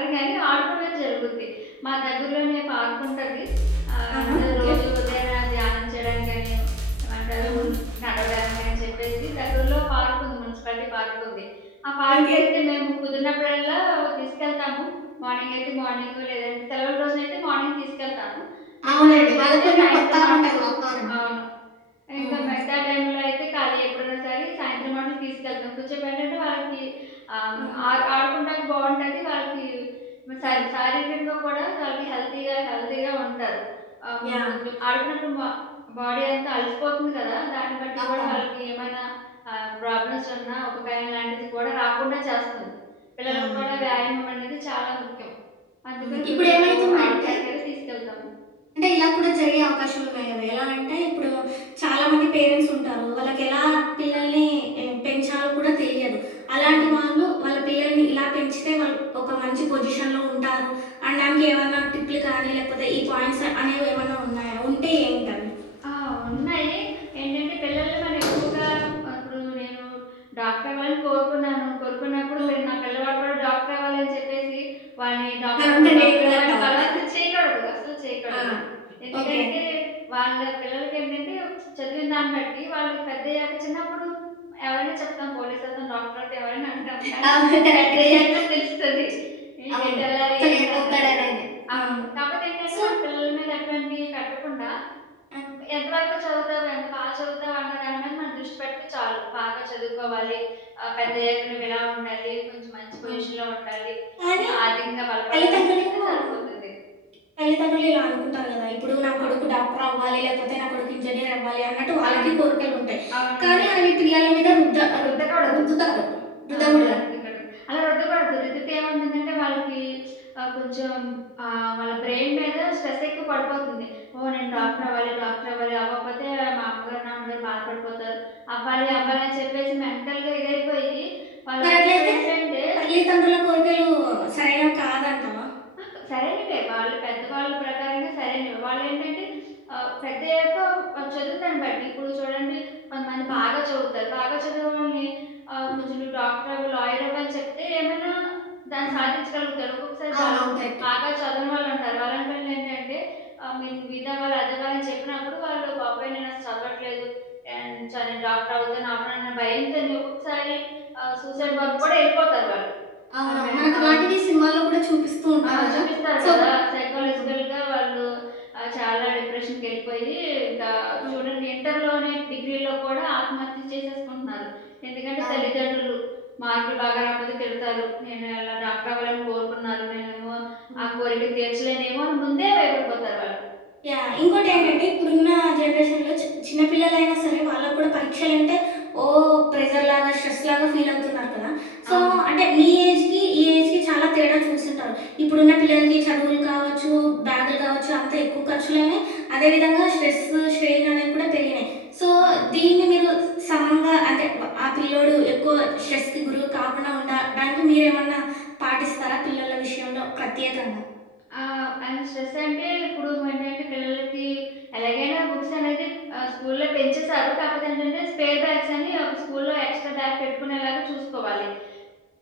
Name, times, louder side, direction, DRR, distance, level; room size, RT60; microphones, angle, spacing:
voice 1, 0.0-3.5 3.9-6.7 7.0-11.4 11.8-14.9 15.2-18.4 18.8-20.7 21.1-21.4 22.1-29.8 30.3-33.6 34.0-35.5 35.9-39.1 39.4-42.8 43.2-45.3 45.8-48.3 53.6-53.8 56.6-56.9 65.8-70.0 70.3-78.5 79.0-79.8 80.1-81.5 81.7-84.2 84.5-87.3 87.7-88.2 88.5-91.1 91.7-94.8 95.5-103.9 104.4-105.6 106.0-106.7 109.1-109.5 112.0-112.4 113.1-113.7 115.0-115.7 116.5-128.2 128.5-131.7 132.0-132.8 135.8-139.3 139.7-142.6 142.9-148.3 148.7-150.4 150.8-157.1 157.4-160.0 160.2-160.6 160.9-162.7 163.2-164.1 165.4-174.5 174.8-176.0 176.4-183.4 184.5-184.7 191.8-192.2 202.2-202.4 211.3-221.8, equal, 10° left, -7 dB, 0.5 m, -26 dB
sound 1, 3.0-3.1 3.5-9.9, equal, 80° right, 0.8 m, -27 dB
voice 2, 4.1-4.7 7.4-7.7 12.1-12.4 18.8-19.9 20.1-21.1 22.2-22.5 27.6-27.8 30.4-30.6 34.2-34.6 38.0-38.3 43.3-43.7 46.0-47.4 48.8-65.5 66.3-66.4 72.4-72.5 75.6-76.7 78.3-78.6 79.1-79.5 87.0-88.2 89.7-90.0 90.4-91.4 91.7-92.0 92.8-92.9 95.3-95.4 100.0-100.1 101.0-101.2 103.0-103.3 104.2-104.6 105.3-106.4 107.4-115.2 115.4-117.0 124.5-124.8 128.9-129.1 131.6-132.2 132.8-135.5 143.3-143.4 145.7-145.9 148.9-149.1 150.1-150.7 161.4-161.8 163.1-165.8 166.2-166.4 167.0-167.3 171.0-171.2 175.2-175.5 180.7-180.9 183.8-210.8, equal, 30° right, -5 dB, 1.1 m, -21 dB
sound 2, 61.5-68.9, left 1 dB, 80° left, 0.7 m, -35 dB
3.7 x 3.5 x 2.8 m, 1.2 s
head